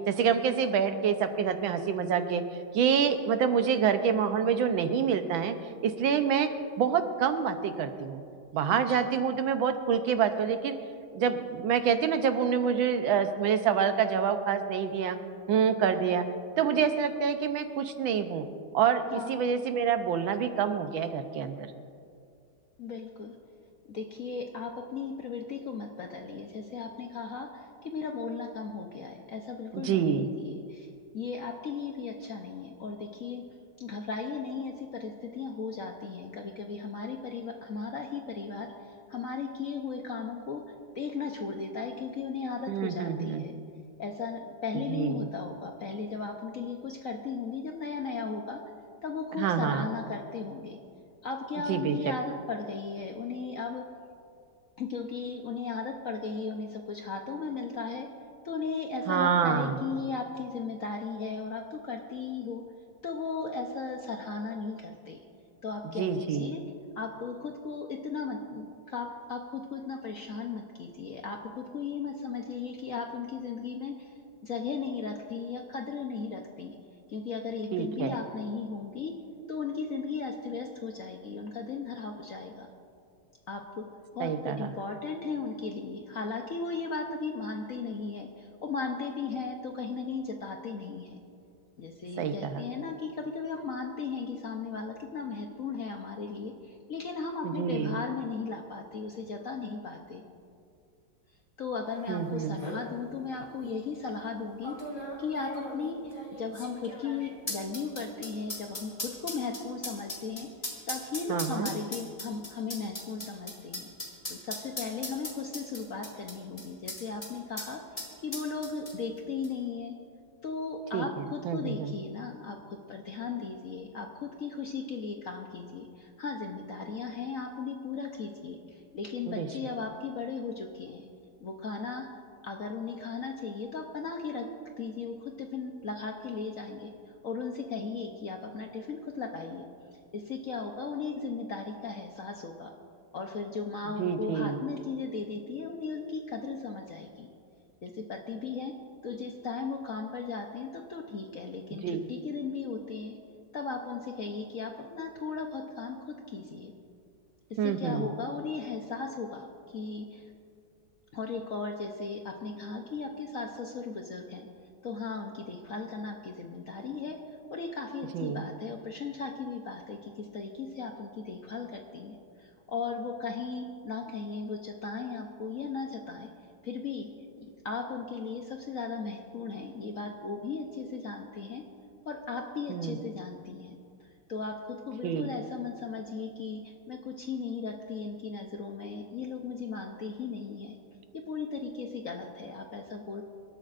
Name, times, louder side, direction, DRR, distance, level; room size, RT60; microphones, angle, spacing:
voice 1, 0.1-2.4 2.7-5.6 5.8-6.5 6.8-8.2 8.5-10.8 11.1-15.2 15.5-16.2 16.6-18.4 18.7-21.7 29.7-30.3 42.7-43.4 44.9-45.3 49.4-49.8 51.7-52.1 59.1-59.8 66.0-66.5 77.7-78.2 84.2-84.7 92.2-92.6 97.4-98.0 102.1-102.6 111.3-111.7 120.9-121.1 121.4-121.9 129.3-129.5 144.0-144.6 151.7-152.0 157.6-158.1 168.1-168.4 182.7-183.0 185.0-185.3, right 7 dB, 75° right, 8 dB, 1.5 m, -27 dB
voice 2, 8.9-9.2 19.1-19.4 22.8-23.3 23.9-30.9 31.1-33.4 33.8-40.6 40.9-43.5 44.0-48.6 49.0-50.8 51.2-53.8 54.8-58.1 58.4-62.6 63.0-65.2 65.6-66.6 67.0-74.1 74.4-76.7 77.1-79.1 79.5-82.7 83.5-83.8 84.1-91.2 91.8-100.2 101.6-104.8 105.2-110.5 110.9-113.9 114.3-119.9 120.4-131.0 131.4-132.1 132.4-134.5 134.8-136.9 137.2-139.7 140.1-142.7 143.1-147.3 147.8-148.7 149.0-153.2 153.5-156.0 156.3-156.7 157.5-159.5 159.7-160.2 161.1-164.5 164.8-167.2 167.5-176.3 176.6-177.1 177.4-181.6 182.1-183.8 184.3-190.8 191.1-193.2, left 4 dB, 60° left, 3 dB, 0.9 m, -36 dB
sound 1, 102.1-102.2 102.4-102.8 103.6-103.7 104.6-117.3 117.6-117.7 118.0-119.2 119.4-119.5, left 1 dB, 15° left, 2.1 m, -38 dB
25.5 x 12.5 x 2.5 m, 2.4 s
omnidirectional pair, 2.2 m